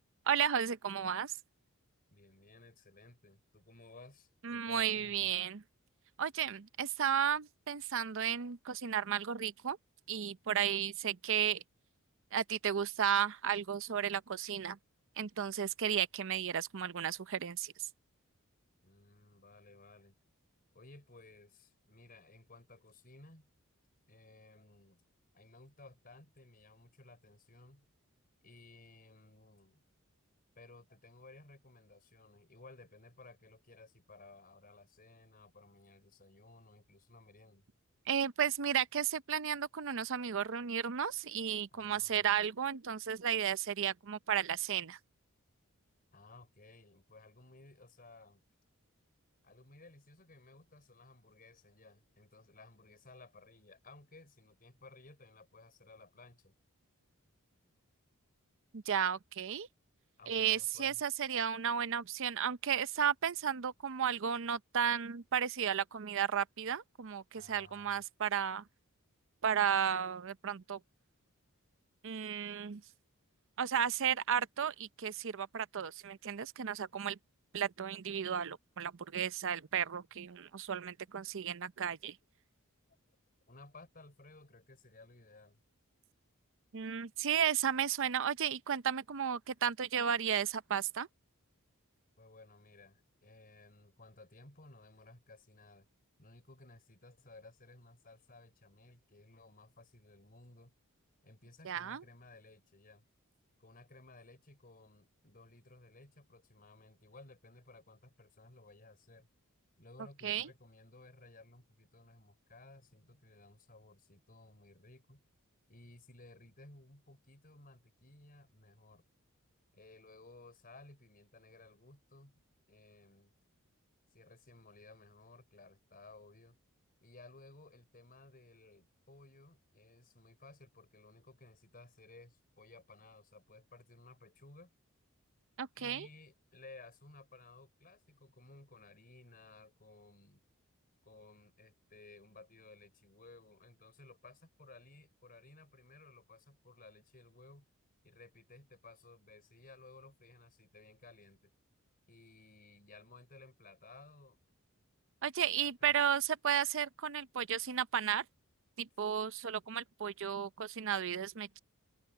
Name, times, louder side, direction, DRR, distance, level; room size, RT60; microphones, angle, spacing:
voice 1, 0.3-1.4 4.4-5.6 6.2-9.8 10.1-11.6 12.3-14.8 15.2-17.7 38.1-45.0 58.7-59.7 60.3-68.6 69.4-70.8 72.0-72.8 73.6-77.2 77.5-82.2 86.7-91.1 101.6-102.0 110.2-110.5 135.6-136.1 155.2-158.2 158.8-161.6, right 8 dB, 60° right, 0.6 m, -33 dB
voice 2, 2.1-5.3 18.8-20.2 20.7-23.5 24.1-25.0 25.3-27.9 28.4-29.8 30.6-37.6 41.7-42.3 46.1-48.4 49.4-56.5 60.2-61.0 67.3-68.0 73.6-73.8 83.0-83.1 83.5-85.6 92.2-95.9 96.2-100.7 101.2-103.0 103.6-109.3 109.8-115.2 115.7-119.0 119.7-122.3 122.7-123.3 124.1-126.6 127.0-134.7 135.7-140.4 141.0-147.7 148.0-151.5 152.1-154.4 155.4-155.9, left 2 dB, 40° left, 4.9 m, -58 dB
open air
head